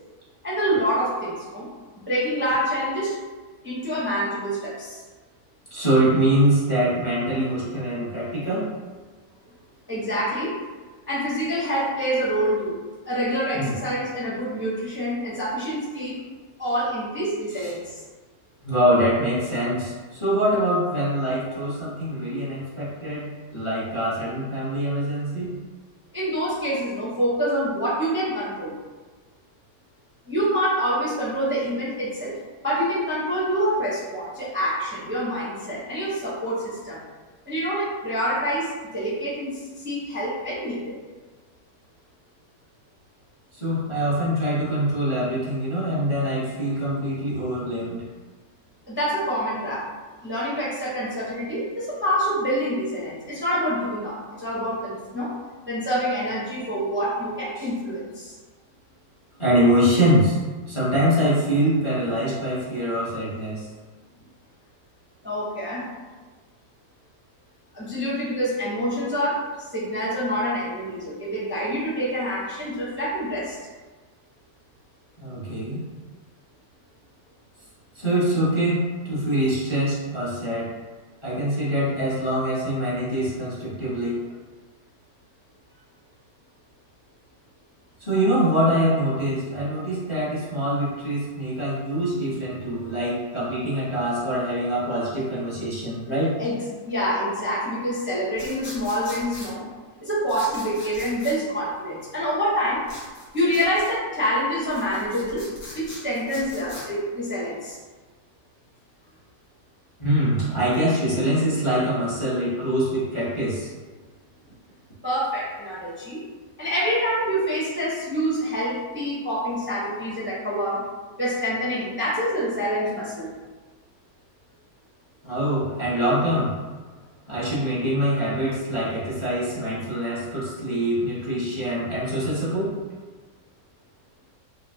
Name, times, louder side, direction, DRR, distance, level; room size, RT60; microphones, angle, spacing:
voice 1, 0.4-1.7 2.1-3.1 3.6-5.0 9.9-10.5 11.1-12.8 13.1-16.1 16.6-18.0 26.1-28.7 30.3-32.3 32.6-37.0 37.5-40.9 48.9-49.8 50.2-55.3 55.7-58.4 65.2-65.9 67.7-73.6 96.4-96.6 96.8-99.6 100.0-102.8 103.3-105.4 105.7-107.8 115.0-116.2 116.6-120.8 121.2-123.3, equal, 15° right, -8 dB, 0.4 m, -26 dB
voice 2, 5.7-8.7 13.6-13.7 17.6-17.7 18.6-25.5 43.6-48.0 57.6-57.7 59.4-60.4 60.7-63.7 75.2-75.8 77.9-80.7 81.2-84.2 88.0-96.3 110.0-113.7 125.3-126.5 127.3-132.7, equal, 25° left, -8 dB, 0.7 m, -24 dB
sound 1, 98.3-99.5 100.3-101.4 102.8-103.9 104.6-106.9, left 1 dB, 60° left, 1.5 m, -41 dB
4.9 x 2.4 x 2.8 m, 1.3 s
omnidirectional pair, 1.9 m